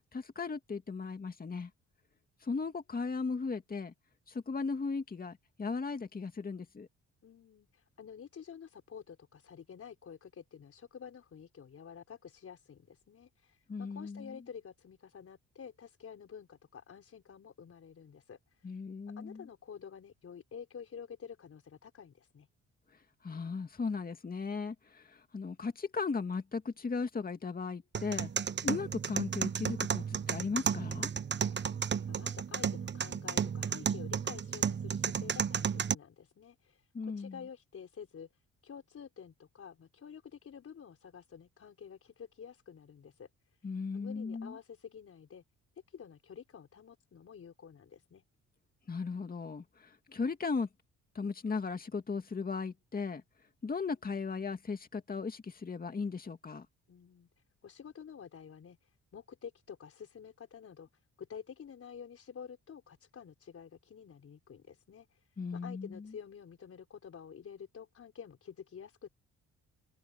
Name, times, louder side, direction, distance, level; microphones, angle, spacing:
voice 1, 0.1-1.7 2.4-3.9 4.3-6.9 13.7-14.3 18.6-19.4 23.2-31.1 36.9-37.4 43.6-44.6 48.9-50.7 51.1-53.2 53.6-56.7 65.4-66.1, left 4 dB, 30° left, 2.2 m, -37 dB
voice 2, 7.2-18.8 19.2-22.5 31.3-31.7 32.1-43.3 43.9-45.4 45.9-48.2 56.9-69.1, left 7 dB, 50° left, 5.5 m, -50 dB
sound 1, 27.9-35.9, right 7 dB, 35° right, 1.1 m, -33 dB
cardioid pair, 90°, 30 cm